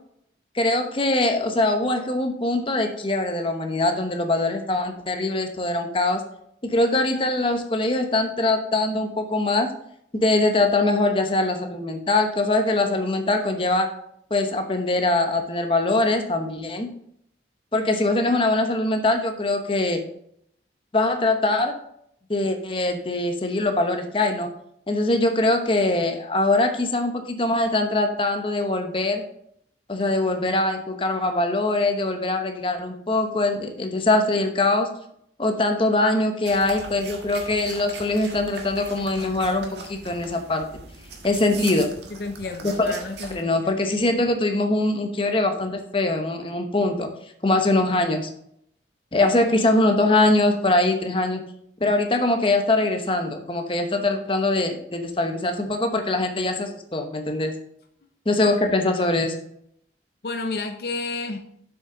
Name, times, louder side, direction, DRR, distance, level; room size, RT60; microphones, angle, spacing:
voice 1, 0.5-6.2 6.6-9.7 10.1-13.9 14.3-16.9 17.7-20.0 20.9-21.8 22.3-24.5 24.9-29.2 29.9-34.9 35.4-40.7 41.2-41.9 42.6-42.9 43.3-47.1 47.4-48.3 49.1-51.4 51.8-57.5 58.3-59.4, left 2 dB, 30° left, 5 dB, 0.9 m, -22 dB
sound 1, 36.4-43.4, right 3 dB, 80° right, 1.5 m, -40 dB
voice 2, 42.2-43.7 60.2-61.4, left 3 dB, 60° left, 7 dB, 0.6 m, -31 dB
7.2 x 6.6 x 3.8 m, 0.71 s
head